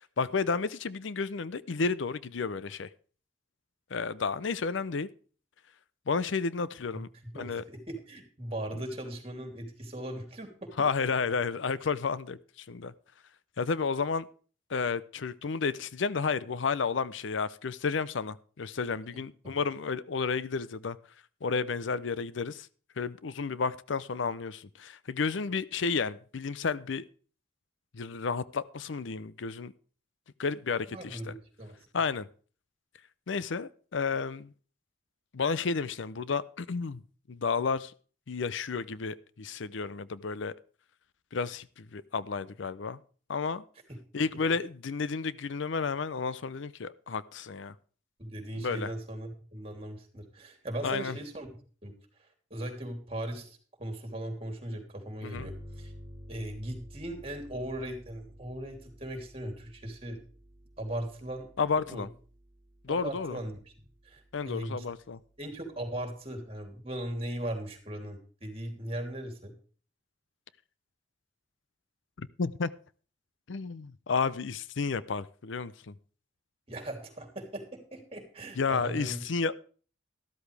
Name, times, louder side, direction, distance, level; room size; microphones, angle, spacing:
voice 1, 0.0-2.9 3.9-5.1 6.1-7.1 7.4-7.6 10.8-12.9 13.6-14.3 14.7-21.0 21.4-22.7 23.0-27.0 27.9-29.7 30.4-31.3 31.9-32.3 33.3-34.5 35.3-37.0 37.3-37.9 38.3-40.5 41.3-43.0 43.3-43.6 44.1-47.7 48.6-48.9 50.8-51.2 55.2-55.5 61.6-62.1 62.8-63.4 64.3-65.2 72.2-72.7 73.5-75.9 78.6-79.5, left 5 dB, 75° left, 0.6 m, -31 dB
voice 2, 6.9-10.7 19.1-19.6 30.9-31.8 43.9-44.0 44.3-44.4 48.2-51.5 51.8-51.9 52.5-55.9 56.3-60.2 60.8-61.5 61.9-62.0 62.9-63.6 64.0-64.8 65.4-69.5 76.7-79.2, right 1 dB, 30° right, 3.0 m, -38 dB
sound 1, 55.3-64.6, equal, 10° right, 3.7 m, -51 dB
13.0 x 13.0 x 3.4 m
head